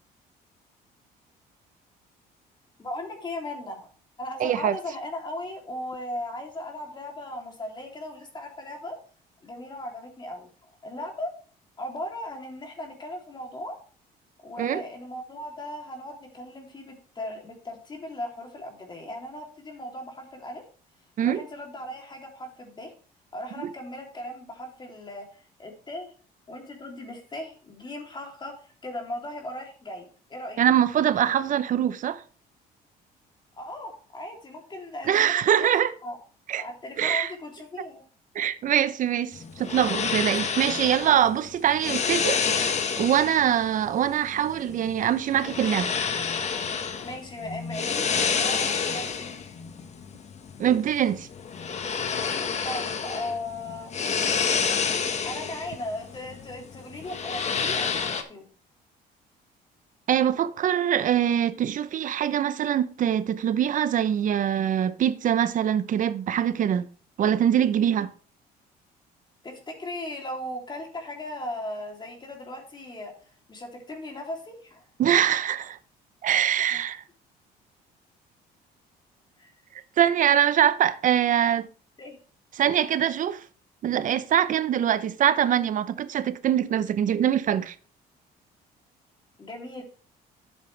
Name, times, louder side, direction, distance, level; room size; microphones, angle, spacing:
voice 1, 2.8-3.9 4.2-9.0 9.4-11.3 11.8-13.8 14.4-20.6 21.2-22.9 23.3-26.1 26.5-28.5 28.8-30.6 33.6-35.7 36.0-36.2 36.6-38.0 47.0-49.3 52.6-54.0 55.0-58.5 69.4-73.1 73.5-74.8 76.7-76.8 79.4-79.5 82.0-82.2 89.4-89.8, left 1 dB, 25° left, 3.1 m, -37 dB
voice 2, 4.4-4.7 14.6-14.8 21.2-21.4 23.6-23.7 30.6-32.2 35.0-35.9 36.5-36.6 37.0-37.3 38.3-42.4 43.0-45.9 50.6-51.3 60.1-66.9 67.2-68.1 75.0-75.8 76.2-77.0 80.0-81.7 82.5-83.4 83.8-87.7, right 10 dB, 50° right, 0.8 m, -23 dB
sound 1, 39.3-58.2, left 6 dB, 40° left, 1.4 m, -29 dB
10.5 x 8.3 x 3.4 m
cardioid pair, 110°, 17 cm